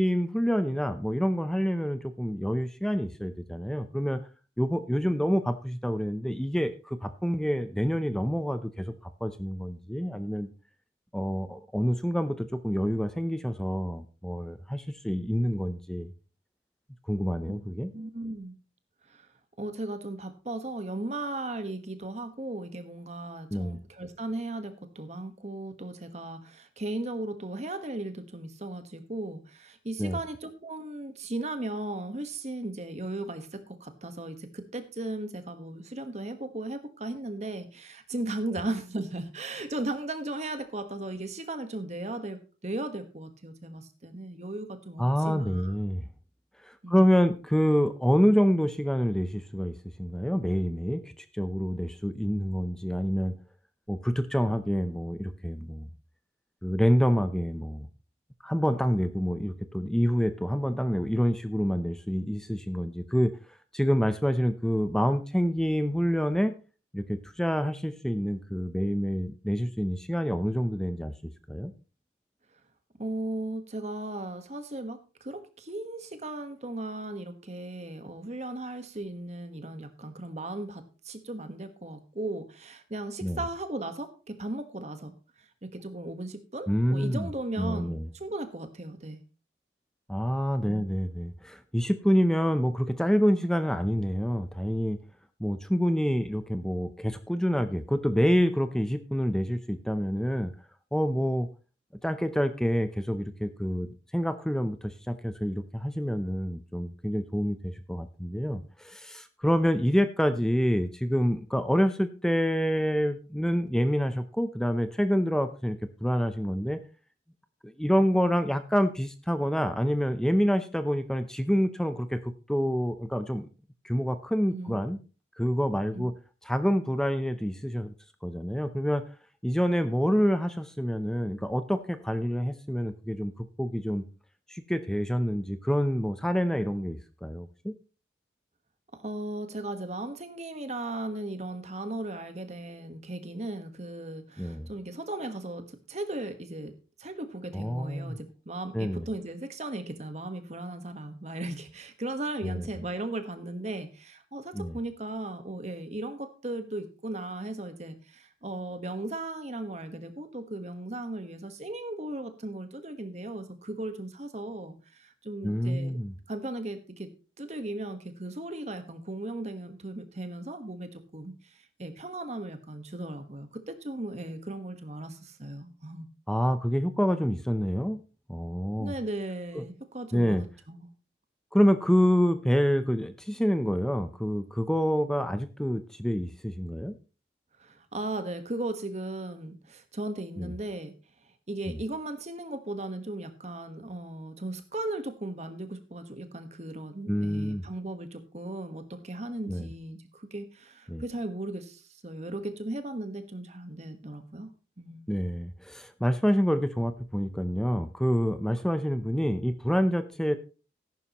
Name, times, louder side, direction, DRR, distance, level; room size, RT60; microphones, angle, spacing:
voice 1, 0.0-4.2 4.6-8.9 9.2-10.5 11.1-16.1 17.1-17.9 23.5-23.8 30.0-30.2 45.0-46.0 46.6-53.3 53.9-55.9 56.6-57.9 58.4-63.3 63.7-66.5 66.9-71.1 71.5-71.7 83.2-83.4 86.7-87.3 87.6-88.1 90.1-95.0 95.4-100.5 100.9-101.5 102.0-116.8 117.6-123.5 123.8-125.0 125.4-126.1 126.4-127.9 128.2-129.0 129.4-134.1 134.5-137.7 144.4-144.7 147.5-148.2 148.7-149.0 152.4-152.7 154.5-154.8 165.4-166.1 176.3-178.0 178.3-178.9 179.5-179.6 180.1-180.4 181.5-187.0 190.4-190.5 191.7-191.8 197.1-197.6 199.5-199.7 200.9-201.0 205.1-210.4, equal, 5° left, 10 dB, 0.6 m, -27 dB
voice 2, 17.9-18.6 19.1-19.3 19.6-46.1 46.8-47.0 73.0-89.2 90.6-90.9 124.5-124.8 125.9-126.1 138.9-166.0 166.3-167.1 167.4-176.1 178.8-180.9 187.6-190.9 191.5-204.5 204.8-205.0, right 2 dB, 40° right, 9 dB, 1.4 m, -37 dB
14.0 x 11.0 x 3.0 m, 0.33 s
head